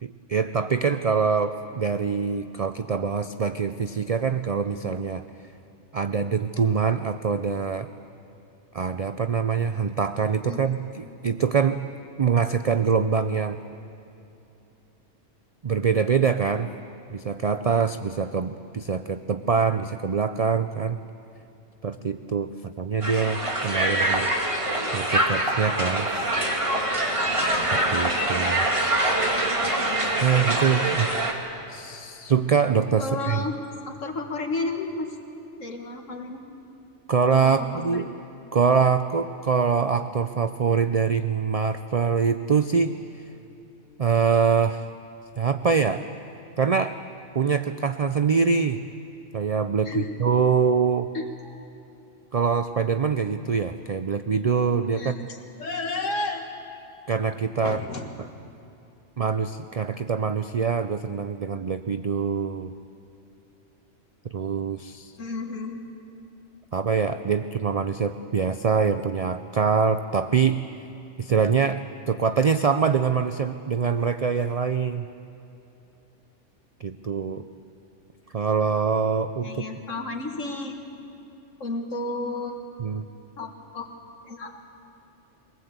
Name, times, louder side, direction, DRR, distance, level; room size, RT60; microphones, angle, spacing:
voice 1, 0.0-5.2 5.9-7.9 8.7-11.8 12.2-13.6 15.6-16.7 17.1-21.0 21.8-24.3 24.9-26.1 27.7-28.6 30.2-31.1 31.7-33.4 37.1-38.1 38.5-42.9 44.0-44.8 45.4-46.0 46.6-47.0 47.3-48.8 49.3-51.1 52.3-55.2 57.1-57.8 59.2-62.7 64.2-65.1 66.7-70.6 71.2-75.1 76.8-77.4 78.3-79.5 82.8-83.1, right 6 dB, 50° right, 10 dB, 0.4 m, -24 dB
Crowd, 23.0-31.3, right 1 dB, 25° right, 2.0 m, -24 dB
voice 2, 33.0-33.6 33.9-35.2 35.6-36.5 37.4-38.0 49.8-50.2 51.1-51.7 55.0-56.5 57.6-58.1 65.2-65.8 79.4-80.8 81.6-82.6 83.4-83.9 84.2-84.6, left 3 dB, 90° left, 4 dB, 2.1 m, -32 dB
23.0 x 18.5 x 8.0 m, 2.9 s
omnidirectional pair, 1.3 m